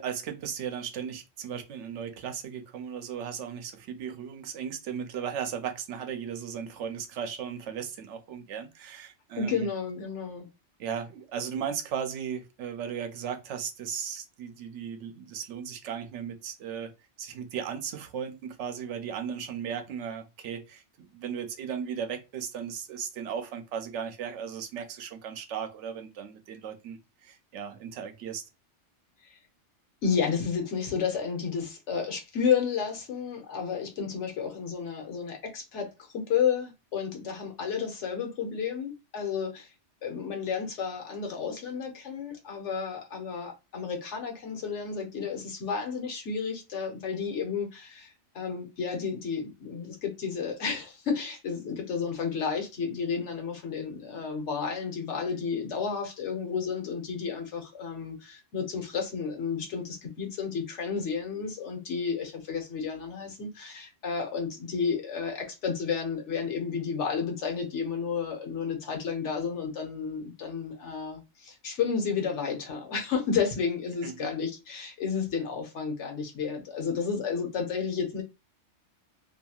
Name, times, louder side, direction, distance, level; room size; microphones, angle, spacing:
voice 1, 0.0-9.7 10.8-16.9 17.2-28.4 74.0-74.3, right 7 dB, 85° right, 0.9 m, -36 dB
voice 2, 9.4-10.5 30.0-35.9 36.1-39.7 40.0-78.2, left 6 dB, 85° left, 1.2 m, -31 dB
2.7 x 2.7 x 2.3 m
omnidirectional pair, 1.2 m